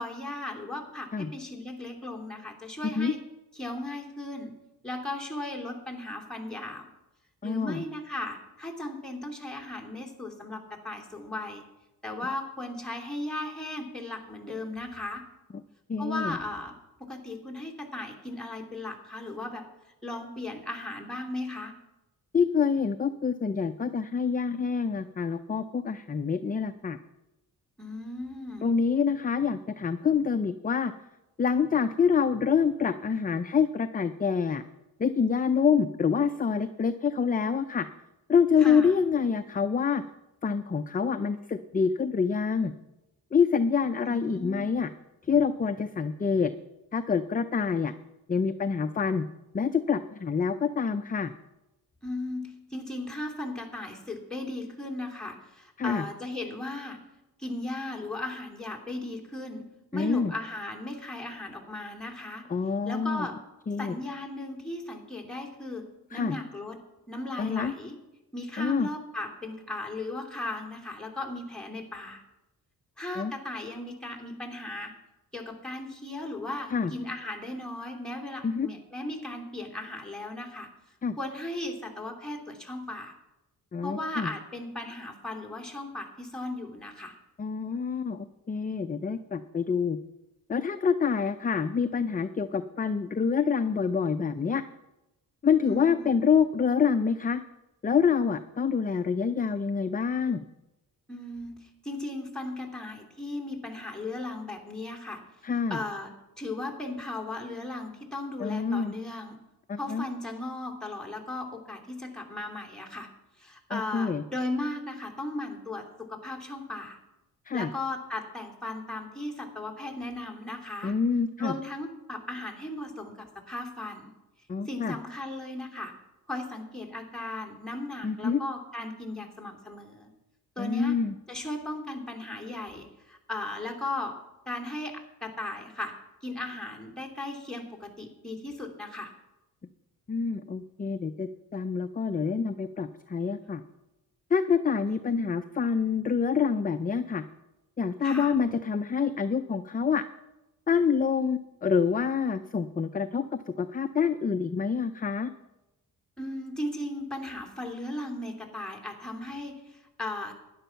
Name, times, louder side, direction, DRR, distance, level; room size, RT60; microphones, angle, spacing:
voice 1, 0.0-3.2 3.5-4.5 4.8-6.9 7.4-11.6 12.0-15.2 16.0-16.7 17.0-19.6 20.0-21.7 27.8-28.7 38.6-39.0 44.0-44.7 52.0-57.0 57.4-59.7 59.9-62.4 62.8-63.4 63.8-66.8 67.1-67.9 68.3-72.2 73.0-74.9 75.3-83.2 83.8-87.1 95.6-96.1 101.1-105.2 105.7-109.4 109.8-113.1 113.4-117.0 117.5-120.9 121.4-124.1 124.7-125.9 126.3-130.1 130.6-131.0 131.3-134.2 134.5-136.0 136.2-139.1 144.9-145.3 148.0-148.4 156.2-160.3, left 2 dB, ahead, 1 dB, 2.7 m, -37 dB
voice 2, 7.4-7.8 15.9-16.4 22.3-27.0 28.6-30.9 31.4-34.6 35.0-37.9 38.3-40.0 40.4-42.7 43.3-44.9 45.3-46.5 46.9-47.9 48.3-49.3 49.5-51.3 55.8-56.1 59.9-60.3 62.5-63.3 63.7-63.9 66.1-66.4 67.4-67.7 68.6-68.9 73.2-73.3 76.7-76.9 78.4-78.7 81.0-81.2 83.7-84.3 87.4-90.0 90.5-94.6 95.4-97.4 97.8-100.4 105.4-105.8 108.4-108.9 109.7-110.0 113.7-114.2 117.5-117.7 120.8-121.5 124.5-124.9 128.0-128.4 130.6-131.1 140.1-143.6 144.3-147.2 147.8-150.0 150.7-153.2 153.6-155.3, left 6 dB, 25° left, 10 dB, 0.5 m, -26 dB
12.5 x 10.0 x 5.7 m, 0.96 s
cardioid pair, 85°, 36 cm